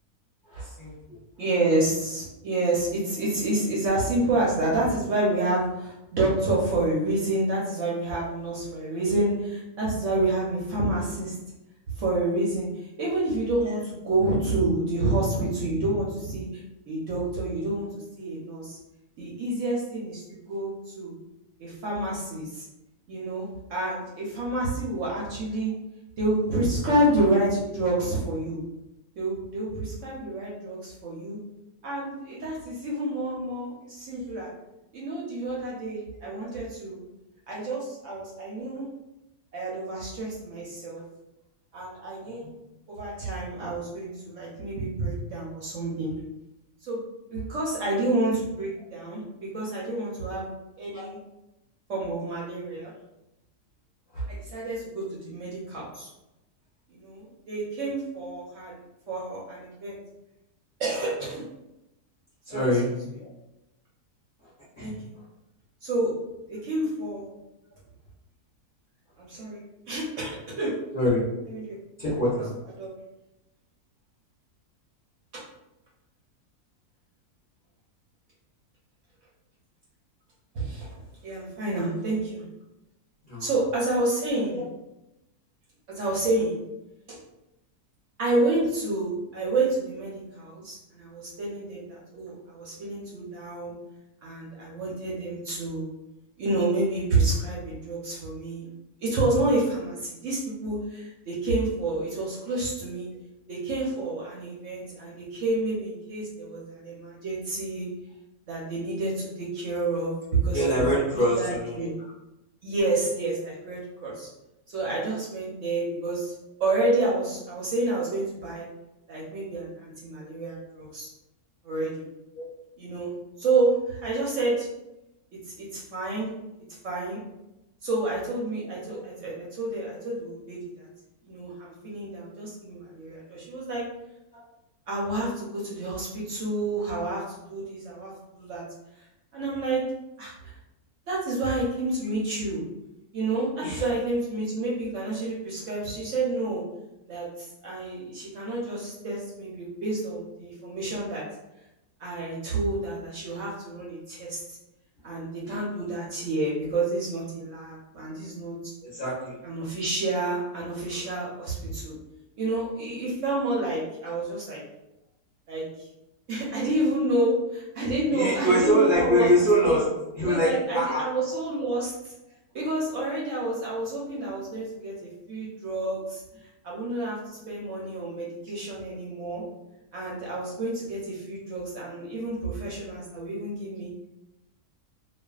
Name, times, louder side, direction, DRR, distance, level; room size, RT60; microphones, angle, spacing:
voice 1, 0.4-1.2 34.1-34.2 42.4-42.5 50.9-51.0 54.1-54.2 62.5-62.9 64.4-65.0 70.9-71.2 72.0-72.5 83.2-83.5 84.5-84.6 110.5-111.9 122.3-122.5 143.6-143.8 155.5-155.6 158.8-159.4 168.1-169.9 170.2-171.1, equal, 50° left, -9 dB, 0.6 m, -24 dB
voice 2, 1.4-11.3 12.0-16.6 16.9-18.8 19.2-21.1 21.6-22.6 23.1-25.7 26.2-28.6 29.2-31.4 31.8-34.5 34.9-37.0 37.5-38.9 39.5-41.0 41.7-42.5 42.9-46.1 46.9-47.0 47.3-50.5 50.8-51.2 51.9-52.9 54.3-56.1 56.9-58.8 59.1-60.0 60.8-61.4 62.5-62.7 64.8-64.9 65.8-66.1 66.5-67.3 69.2-70.7 71.5-71.8 72.8-72.9 75.3-75.4 80.5-81.0 81.2-82.4 83.4-84.6 85.9-86.5 87.1-87.2 88.2-93.7 94.2-95.9 96.4-98.7 99.0-103.1 103.5-107.9 108.5-110.9 111.1-111.9 112.6-114.3 114.7-116.3 116.6-118.7 119.1-121.1 121.6-122.1 122.8-123.1 123.4-124.7 125.6-126.3 126.8-127.2 127.8-130.9 131.2-133.9 134.9-138.6 139.3-139.8 140.2-140.5 141.1-142.6 143.1-146.6 147.0-151.2 152.0-154.4 155.0-158.6 159.4-161.9 162.4-164.6 165.5-165.6 166.3-169.3 169.7-169.8 170.3-172.1 172.5-176.2 176.6-179.4 179.9-183.9, right 2 dB, 65° right, -5 dB, 0.8 m, -29 dB
2.4 x 2.2 x 2.3 m, 0.93 s
omnidirectional pair, 1.7 m